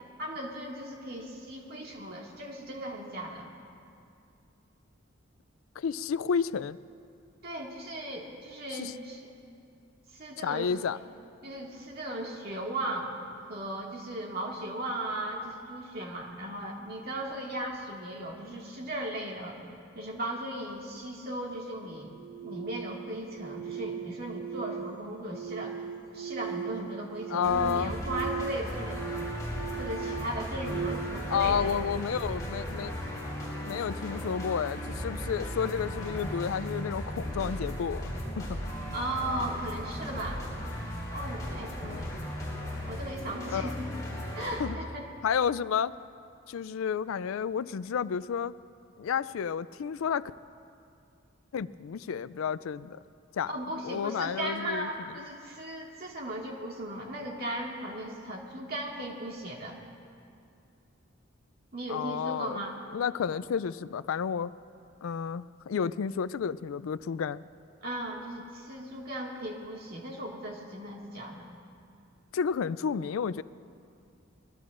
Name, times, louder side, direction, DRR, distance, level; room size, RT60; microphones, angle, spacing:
voice 1, 0.2-3.5 7.4-9.2 10.1-10.7 11.4-13.1 13.5-19.6 19.9-22.1 22.4-25.9 26.1-29.2 29.8-31.8 38.9-40.4 41.1-42.3 42.9-43.9 44.4-45.1 53.5-59.8 61.7-62.8 67.8-71.6, right 1 dB, 50° right, -1 dB, 2.0 m, -37 dB
voice 2, 5.8-6.8 8.7-8.9 10.4-11.0 27.3-27.9 31.3-33.0 33.6-38.6 41.8-42.1 43.5-43.7 44.6-44.8 45.2-45.9 46.5-48.5 49.0-50.3 51.5-53.0 53.3-53.5 53.8-54.9 61.9-62.6 62.9-64.5 65.0-67.4 72.3-73.4, left 7 dB, 80° left, 16 dB, 0.4 m, -31 dB
sound 1, 22.1-33.1, right 8 dB, 90° right, 1.3 m, -39 dB
sound 2, 27.4-44.6, equal, 15° left, 5.0 m, -36 dB
25.0 x 20.0 x 2.5 m, 2.5 s
head